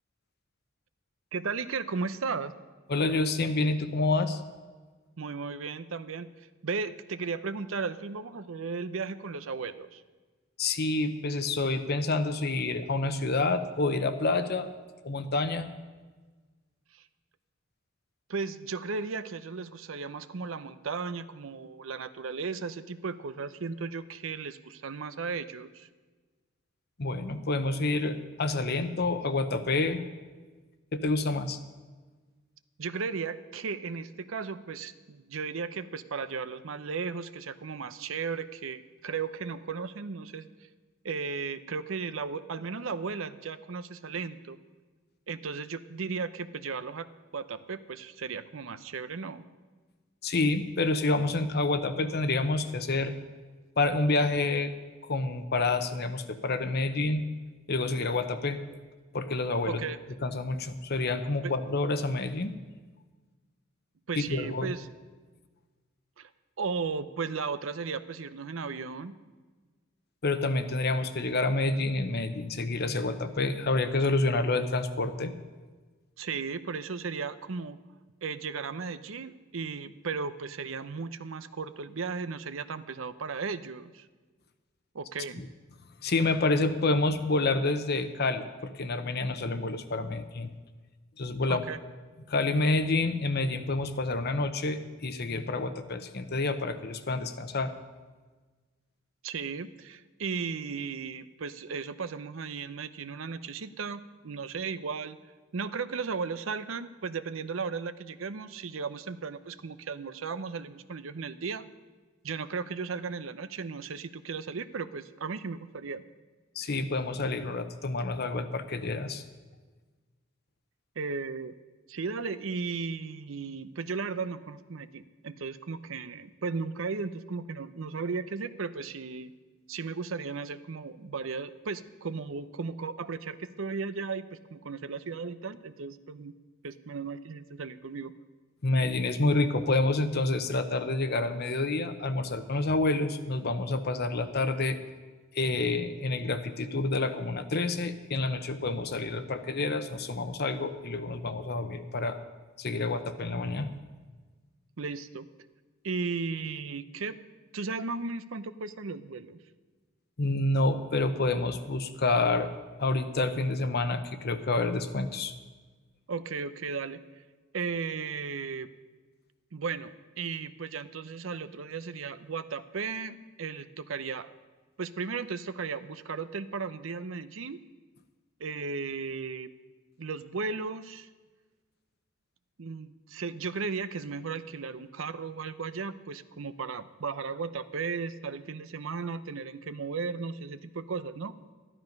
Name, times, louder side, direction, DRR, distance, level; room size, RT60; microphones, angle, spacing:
voice 1, 1.3-2.5 5.2-6.3 6.6-10.0 16.9-17.0 18.3-25.9 32.8-40.5 41.0-44.6 45.3-47.1 47.3-49.4 59.6-60.0 61.4-61.5 64.1-64.8 66.2-66.3 66.6-69.1 76.2-77.8 78.2-84.1 84.9-85.4 91.5-91.8 99.2-105.2 105.5-111.6 112.2-116.0 121.0-121.5 121.9-129.3 129.7-136.3 136.6-138.1 154.8-155.3 155.8-157.2 157.5-159.4 166.1-167.0 167.5-168.7 169.5-174.3 174.8-177.6 178.4-179.5 180.0-181.1 182.6-191.3, right 5 dB, 80° right, 13 dB, 0.6 m, -35 dB
voice 2, 2.9-4.4 10.6-14.7 15.0-15.7 27.0-30.0 30.9-31.6 50.2-53.1 53.8-54.7 55.0-57.2 57.7-58.6 59.1-59.8 60.2-62.6 64.2-64.7 70.2-75.3 85.4-85.5 86.0-90.5 91.2-91.6 92.3-97.7 116.6-119.2 138.6-144.8 145.3-152.2 152.6-153.7 160.2-162.5 162.8-165.3, left 2 dB, 55° left, 10 dB, 0.9 m, -28 dB
13.5 x 12.0 x 5.3 m, 1.3 s
head